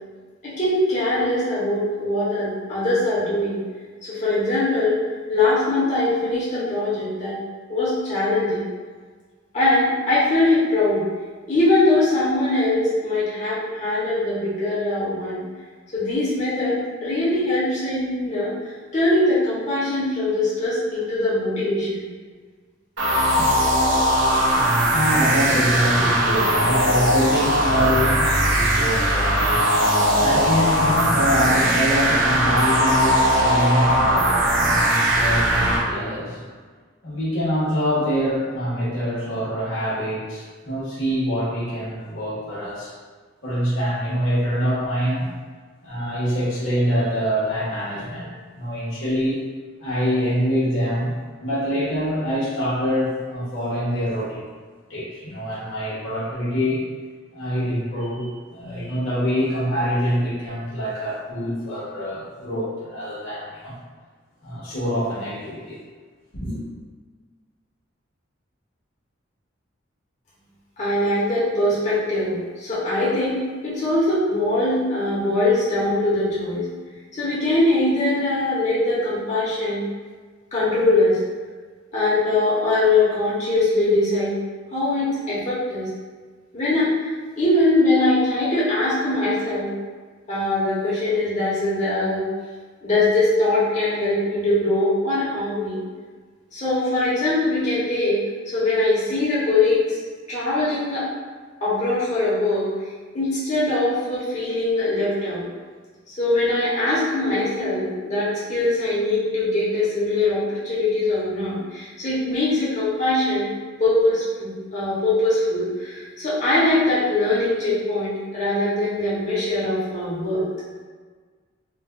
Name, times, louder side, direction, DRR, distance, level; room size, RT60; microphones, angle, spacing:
voice 1, 0.4-3.6 4.0-5.0 5.3-7.3 7.7-8.6 9.5-11.0 11.5-15.4 15.9-18.5 18.9-22.1 70.8-76.7 77.1-79.9 80.5-81.2 81.9-84.3 84.7-85.9 86.5-86.9 87.4-89.7 90.3-92.3 92.8-95.8 96.5-100.0 100.3-101.1 101.6-102.7 103.1-105.5 106.1-113.5 113.8-120.4, left 2 dB, 40° left, -9 dB, 0.9 m, -22 dB
sound 1, 23.0-35.8, equal, 70° right, 0.6 m, -19 dB
voice 2, 24.5-36.4 37.0-42.9 43.4-45.3 45.8-49.4 49.8-54.4 54.9-56.8 57.3-63.7 64.4-65.8 66.3-66.6, equal, 90° left, -8 dB, 1.3 m, -25 dB
3.9 x 2.3 x 2.2 m, 1.5 s
head